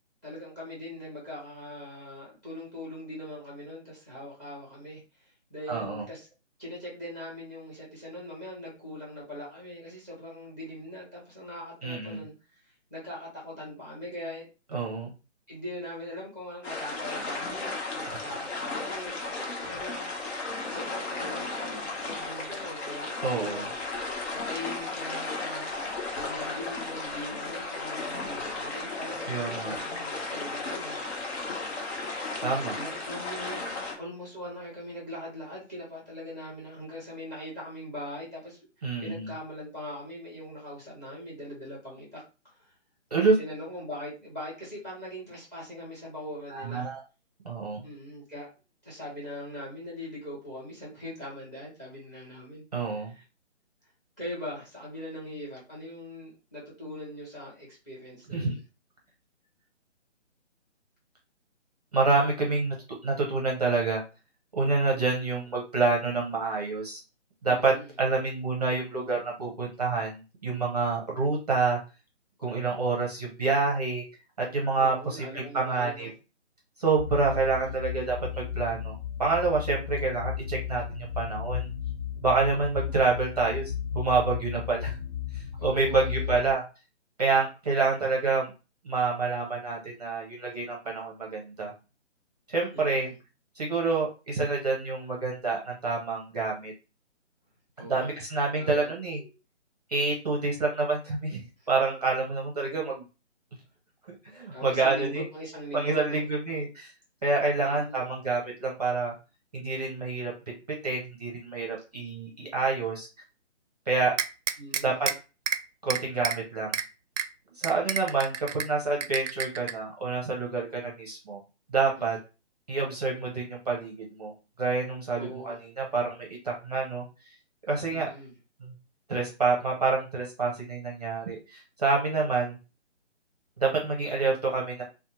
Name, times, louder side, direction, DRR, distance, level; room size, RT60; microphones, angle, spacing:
voice 1, 0.2-6.3 6.6-12.3 12.9-14.5 15.5-20.1 20.7-25.7 26.1-31.0 32.7-38.6 39.0-42.7 43.4-46.9 47.8-48.5 48.8-53.2 54.2-58.6 67.5-67.9 74.8-76.1 77.3-77.7 85.6-86.4 92.7-93.1 97.8-98.1 98.5-98.9 101.6-101.7 104.5-106.2 107.6-108.1 114.6-115.0 122.0-122.1 125.2-125.6 127.9-128.3, left 1 dB, 15° left, -5 dB, 0.9 m, -41 dB
voice 2, 5.7-6.0 11.8-12.2 14.7-15.1 23.2-23.7 29.3-29.8 32.4-32.8 38.8-39.3 43.1-43.4 46.5-47.0 47.4-47.8 52.7-53.1 58.3-58.6 61.9-62.7 63.0-64.0 64.5-67.0 67.4-71.8 72.4-74.0 74.4-76.1 76.8-81.7 82.2-83.6 83.9-84.9 85.3-86.6 87.2-88.5 88.8-91.7 92.5-93.1 93.6-96.7 97.9-99.3 99.9-101.4 101.7-103.0 104.3-105.2 105.7-106.9 107.2-109.1 109.5-110.3 110.8-113.1 113.9-114.1 114.8-115.1 115.8-116.8 117.6-121.4 121.7-122.2 122.7-124.3 124.6-127.0 127.7-128.1 128.6-128.7 129.1-132.6 133.6-134.8, right 3 dB, 35° right, -1 dB, 0.6 m, -27 dB
sound 1, 16.6-34.0, left 3 dB, 60° left, 1.0 m, -35 dB
sound 2, 77.0-86.5, left 9 dB, 75° left, 0.5 m, -34 dB
sound 3, 114.2-115.1 115.5-115.6 115.9-116.4 116.7-116.8 117.2-117.3 117.6-118.7 119.0-119.7, right 8 dB, 90° right, 0.5 m, -29 dB
2.6 x 2.0 x 3.0 m, 0.31 s
hypercardioid pair, 160°, 36 cm